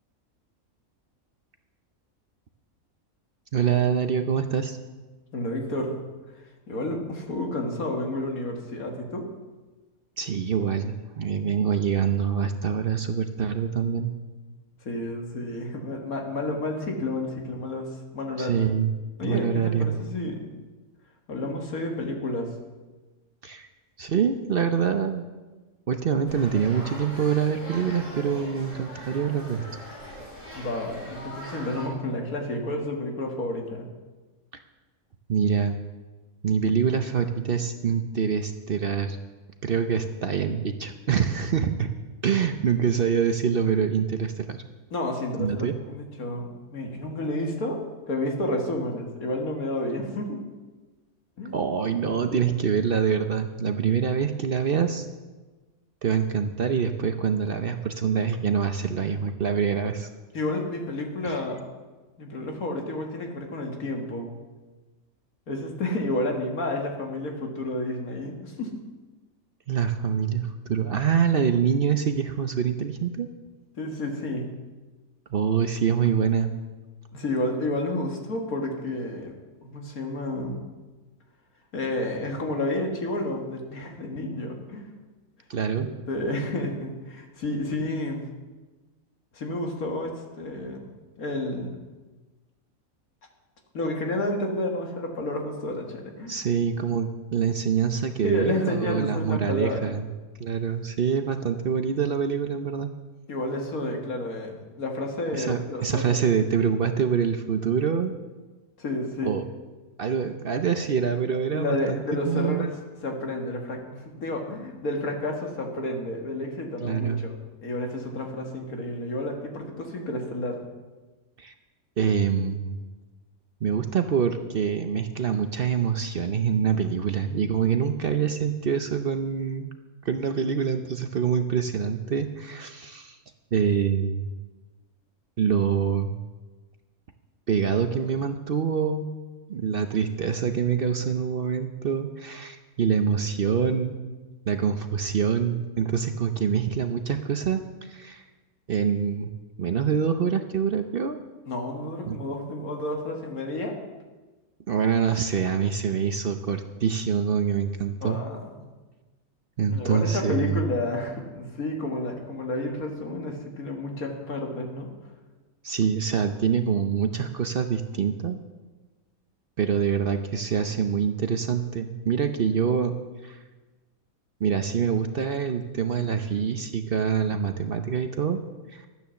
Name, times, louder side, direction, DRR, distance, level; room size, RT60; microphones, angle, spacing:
voice 1, 3.5-4.8 10.2-14.1 18.4-18.9 19.2-19.9 23.4-23.7 24.0-25.2 25.9-29.6 35.3-35.8 36.4-39.2 39.6-41.9 42.2-44.6 45.4-45.7 51.5-55.1 56.0-60.1 61.2-61.3 69.7-73.3 75.3-76.6 85.5-85.9 96.3-100.0 100.4-102.9 105.3-108.1 109.2-109.5 110.0-112.7 116.8-117.2 121.4-121.5 122.0-122.8 123.6-129.7 130.0-133.2 133.5-134.3 135.4-136.2 137.5-139.1 139.5-144.0 144.5-147.6 147.9-148.2 148.7-149.3 149.6-151.2 152.1-152.2 154.7-158.2 159.6-160.6 165.6-168.4 169.6-172.9 173.2-173.4 174.4-178.4 178.7-178.9, right 7 dB, 50° right, 7 dB, 0.7 m, -25 dB
voice 2, 5.3-5.9 6.7-9.3 14.8-17.9 18.1-18.7 19.2-20.4 21.3-22.5 30.5-33.9 44.9-50.4 51.4-51.5 60.3-61.6 62.2-64.3 65.5-68.8 73.8-74.5 77.1-79.3 79.6-80.6 81.7-84.8 85.8-88.3 89.3-90.1 90.4-90.9 91.2-91.7 93.7-96.4 98.2-99.9 103.3-106.2 108.8-109.3 111.5-112.7 113.0-117.3 117.6-120.6 151.5-153.8 158.0-158.5 159.7-164.9, left 1 dB, 80° left, 2 dB, 2.2 m, -30 dB
sound 1, 26.3-31.9, equal, 25° left, 4.5 m, -41 dB
12.5 x 9.3 x 7.0 m, 1.2 s
omnidirectional pair, 1.5 m